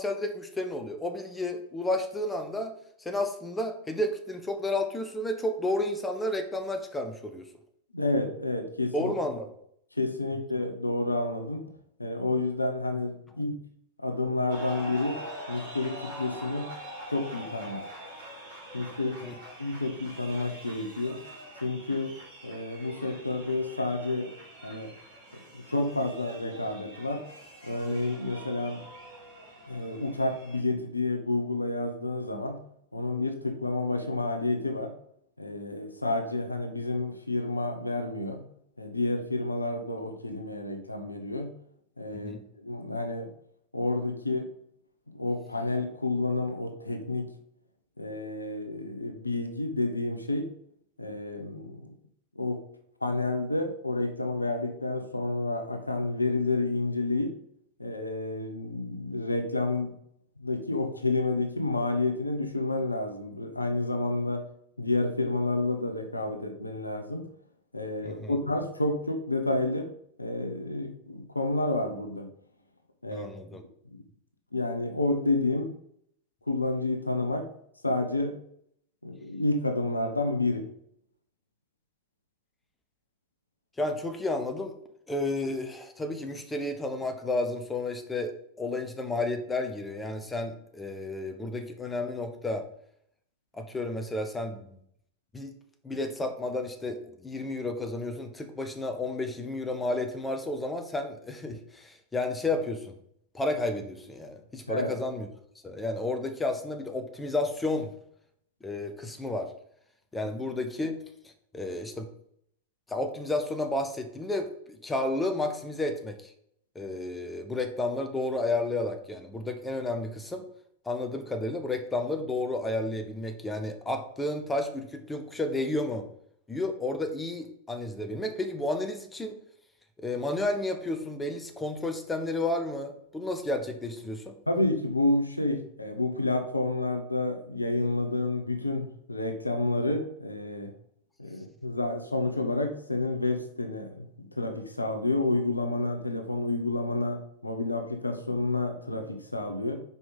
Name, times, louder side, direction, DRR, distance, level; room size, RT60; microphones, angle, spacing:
voice 1, 0.0-2.7 3.0-7.4 8.9-9.5 19.2-19.3 42.1-42.4 68.0-68.3 73.1-73.6 83.8-84.7 85.1-92.6 93.5-94.8 95.3-95.5 95.8-102.9 103.3-105.3 105.6-107.9 108.6-109.5 110.1-111.0 111.5-112.1 112.9-116.3 116.7-120.4 120.9-126.0 126.5-129.3 130.0-134.3, left 2 dB, 10° left, 6 dB, 0.8 m, -32 dB
voice 2, 7.9-9.1 10.0-11.6 12.0-13.6 14.0-15.2 15.5-16.7 17.1-17.8 18.7-19.3 19.6-21.2 21.6-22.1 22.4-24.3 24.6-24.9 25.5-27.2 27.6-28.8 29.7-32.6 32.9-34.9 35.4-38.4 38.8-41.5 42.0-42.3 42.6-43.3 43.7-44.5 45.1-47.3 48.0-50.5 51.0-51.9 52.4-52.6 53.0-57.3 57.8-59.9 60.4-64.4 64.8-67.3 67.7-69.9 70.2-72.3 73.0-73.3 73.9-74.0 74.5-75.8 76.5-77.5 77.8-78.4 79.0-80.7 104.7-105.0 134.5-140.7 141.2-149.8, left 2 dB, 80° left, 6 dB, 0.7 m, -30 dB
sound 1, 14.5-30.6, equal, 70° right, 2.4 m, -44 dB
5.4 x 4.9 x 3.8 m, 0.69 s
figure-of-eight pair, 90°, 0 cm